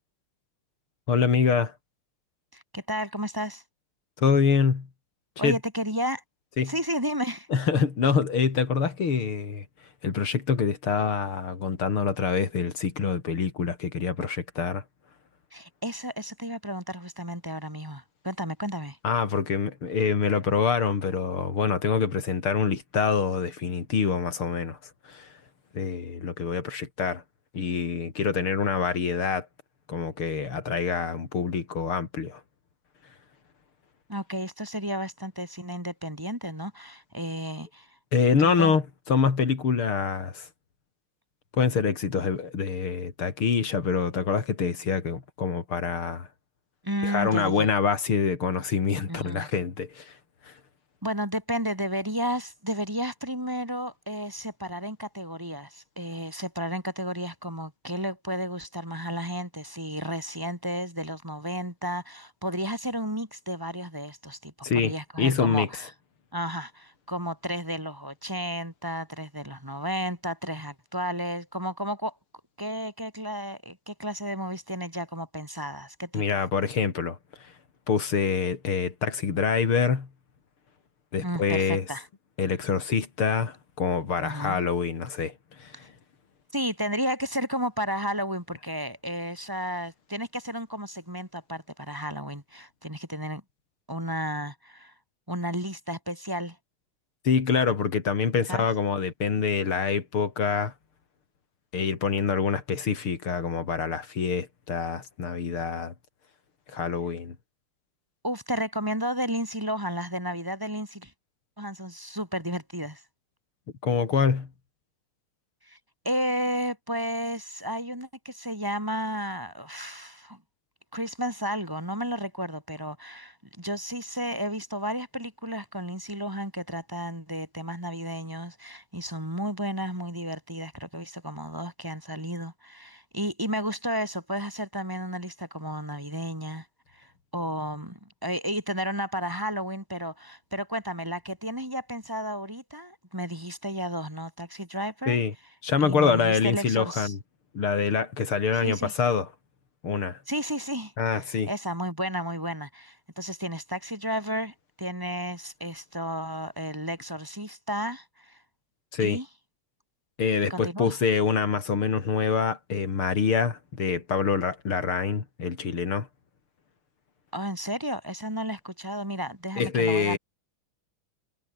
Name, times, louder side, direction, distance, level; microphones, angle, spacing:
voice 1, 1.1-1.7 4.2-4.9 5.4-5.6 6.6-6.7 7.5-9.7 10.0-14.8 19.0-24.8 25.1-25.3 25.7-27.2 27.5-29.5 29.9-32.4 38.1-38.8 39.1-40.5 41.5-46.3 47.0-50.1 50.4-50.5 64.6-65.8 76.1-77.5 77.9-80.1 81.1-81.9 82.4-85.9 97.3-100.7 101.7-105.9 106.7-107.4 113.8-114.5 145.1-145.3 145.6-147.2 147.5-149.3 149.8-150.2 151.0-151.5 158.9-159.2 160.2-166.1 169.6-170.2, left 6 dB, 90° left, 3.7 m, -25 dB
voice 2, 2.5-3.6 5.4-6.2 6.7-7.5 15.5-19.0 34.1-37.9 38.4-38.8 46.8-47.7 49.1-49.5 51.0-65.9 66.3-72.1 72.6-76.2 81.2-82.1 84.2-84.6 86.5-93.4 93.9-94.9 95.3-96.6 98.5-98.7 108.2-111.1 111.6-113.0 115.7-115.8 116.1-120.4 120.9-136.7 136.9-145.2 145.8-147.1 148.6-148.9 150.3-150.9 151.2-158.4 159.0-159.3 160.5-161.0 167.3-170.2, equal, 10° right, 5.3 m, -32 dB
omnidirectional pair, 2.3 m